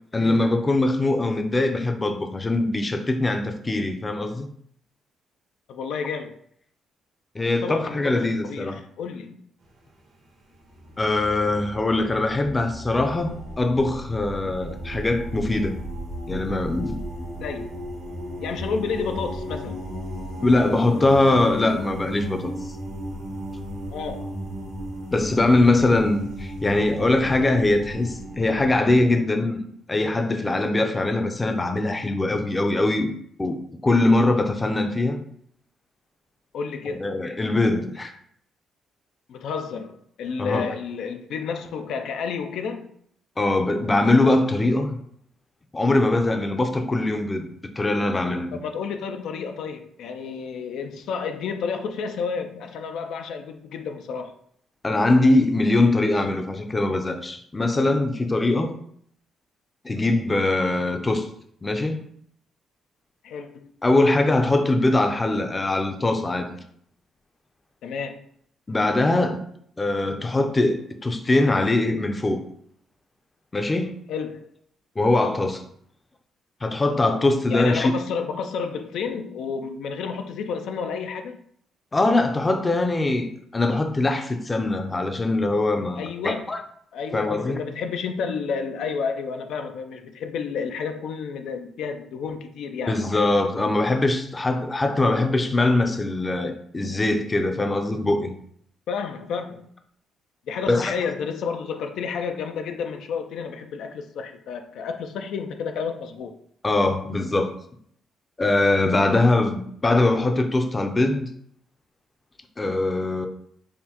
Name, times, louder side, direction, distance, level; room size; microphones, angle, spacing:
voice 1, 0.1-4.5 7.3-8.8 11.0-15.7 16.3-17.0 20.4-22.5 25.1-29.6 29.9-33.1 33.4-35.2 36.9-38.1 40.4-40.7 43.4-45.0 45.7-47.5 47.8-48.6 54.8-58.8 59.8-61.3 61.6-62.0 63.8-66.6 68.7-69.4 69.8-72.4 73.5-73.9 75.0-75.6 76.6-77.9 81.9-86.6 87.1-87.6 92.9-98.3 100.7-100.9 106.6-107.5 108.4-111.3 112.6-113.3, left 2 dB, 25° left, 0.5 m, -22 dB
voice 2, 5.7-6.4 7.6-9.4 17.4-17.7 18.4-19.8 23.9-24.3 36.5-37.1 39.3-42.9 48.5-54.3 63.2-63.7 67.8-68.2 74.1-74.5 77.5-81.4 86.0-86.5 86.9-93.0 98.9-99.7 100.5-106.3, left 6 dB, 80° left, 0.3 m, -31 dB
sound 1, 9.6-10.0 10.5-29.0, equal, 80° right, 1.2 m, -35 dB
5.6 x 2.1 x 2.9 m
cardioid pair, 90°, 0 cm